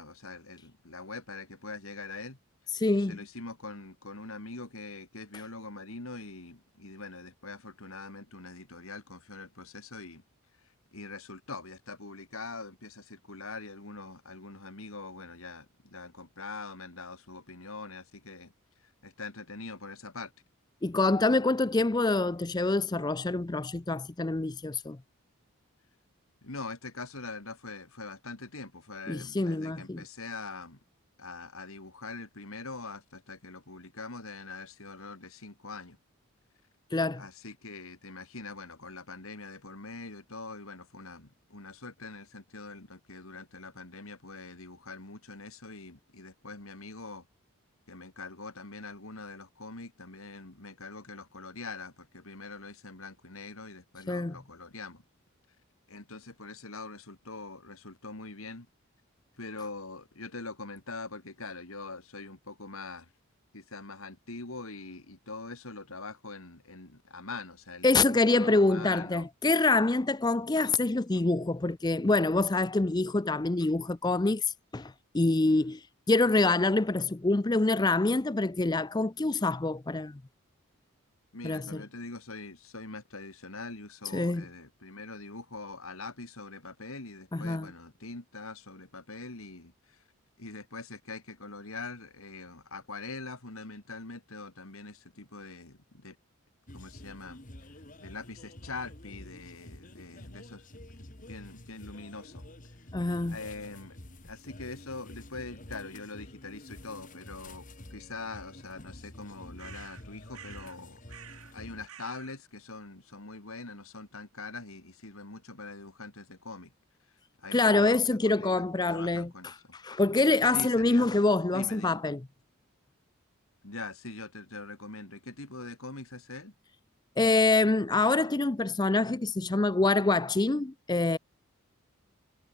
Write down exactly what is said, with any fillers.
o sea, el, la web para que puedas llegar a él. Sí. Se lo hicimos con, con un amigo que, que es biólogo marino y, y bueno, después afortunadamente una editorial confió en el proceso y, y resultó, ya está publicado, empieza a circular y algunos, algunos amigos, bueno, ya la han comprado, me han dado sus opiniones, así que está entretenido por esa parte. Y contame cuánto tiempo te llevó desarrollar un proyecto así tan ambicioso. No, este caso la verdad fue, fue bastante tiempo, fue sí, desde que empecé a... A, a dibujar el primero hasta, hasta que lo publicamos deben haber sido alrededor de cinco años. Claro. Así que te imaginas, bueno, con la pandemia de por medio y todo, y bueno, fue una, una suerte en el sentido de que durante la pandemia pude dibujar mucho en eso y, y después mi amigo que me encargó también algunos de los cómics, también me encargó que los coloreara, porque primero lo hice en blanco y negro y después sí. lo, lo coloreamos. Entonces por ese lado resultó, resultó muy bien. Pero yo te lo comentaba porque claro, yo soy un poco más, quizás más antiguo y, y todo eso lo trabajo en, en a mano. O sea, eso quería preguntarte, ¿qué herramienta, con qué haces los dibujos? Porque, bueno, vos sabés que mi hijo también dibuja cómics y quiero regalarle para su cumple una herramienta para que la... ¿Con qué usás vos para...? Mira, como yo te digo, soy, soy más tradicional y uso sí. eh, primero dibujo a lápiz sobre papel y después, Ajá. bueno, tinta sobre papel y, y después es que hay que colorear eh, acuarela fundamentalmente o también ese tipo de, de ¿cómo se llama? De lápices Sharpie, de, de, de esos bien, bien luminosos. Eh, así que eso después, claro, yo lo digitalizo y todo, pero quizá, o sea, no sé cómo lo hará tu hijo, pero hay unas tablets que son, son muy buenas, no son tan caras y, y sirven mucho para dibujantes de cómic. Hay claro, eso quiero comprarle. Porque él hace sí, lo mismo que vos, lo hace en papel. Ya, sí, yo te, te lo recomiendo. ¿Y qué tipo de cómics hace él? Eh, ahora tiene un personaje que se llama Guarguachín. Eh,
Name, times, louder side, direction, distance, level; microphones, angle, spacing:
voice 1, 0.0-2.4 3.1-10.2 10.9-18.5 18.8-20.3 26.4-30.8 31.2-36.0 37.2-47.3 47.9-55.0 55.9-58.7 59.4-63.1 63.5-69.3 75.4-75.7 81.3-90.0 90.4-96.2 96.7-97.4 98.0-102.4 103.3-104.0 104.2-111.0 111.5-116.7 117.4-119.5 120.5-121.1 121.5-122.0 123.6-126.5, left 3 dB, 75° left, 2.9 m, -43 dB
voice 2, 2.7-3.2 5.3-5.4 20.8-25.0 29.1-30.0 36.9-37.2 54.1-54.3 67.8-80.2 81.4-81.8 84.1-84.5 87.3-87.7 102.9-103.4 117.5-122.2 127.2-131.2, left 2 dB, 20° left, 0.5 m, -26 dB
sound 1, 96.7-111.9, left 1 dB, 35° left, 2.4 m, -49 dB
sound 2, 109.6-110.8 111.1-111.6 111.9-112.4, right 9 dB, 80° right, 2.0 m, -49 dB
head